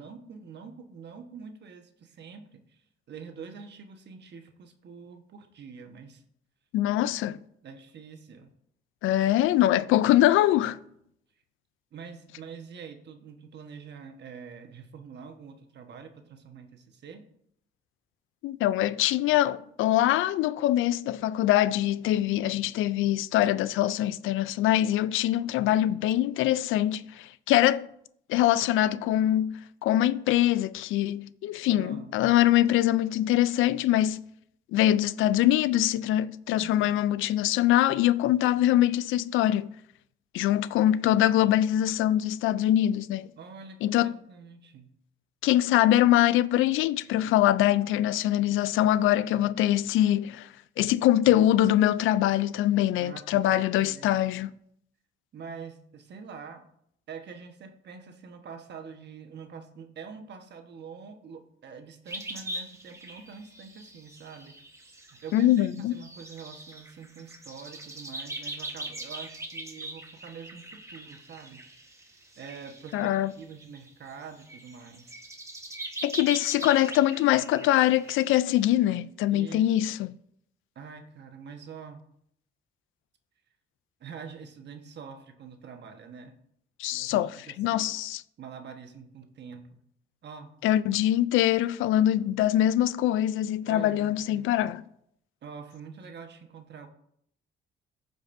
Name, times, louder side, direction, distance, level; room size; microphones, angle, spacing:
voice 1, 0.0-6.2 7.6-8.5 11.9-17.2 25.7-26.0 31.7-32.6 36.5-37.0 43.4-44.9 52.9-54.4 55.3-56.7 57.1-64.6 65.0-71.6 72.0-75.2 79.3-79.7 80.7-82.0 84.0-86.4 86.9-88.0 88.4-89.9 90.2-90.5 93.7-94.4 95.4-96.9, right 6 dB, 60° right, 1.2 m, -45 dB
voice 2, 6.7-7.4 9.0-10.8 18.4-27.9 28.3-34.2 34.7-39.7 40.3-43.3 43.8-44.1 45.4-50.5 50.8-54.5 65.3-66.0 72.9-73.3 76.0-80.1 86.8-88.2 90.6-94.8, left 13 dB, 85° left, 0.4 m, -23 dB
sound 1, 62.1-73.9 74.4-78.7, right 1 dB, 15° right, 1.2 m, -42 dB
15.5 x 5.2 x 2.6 m
cardioid pair, 90°, 20 cm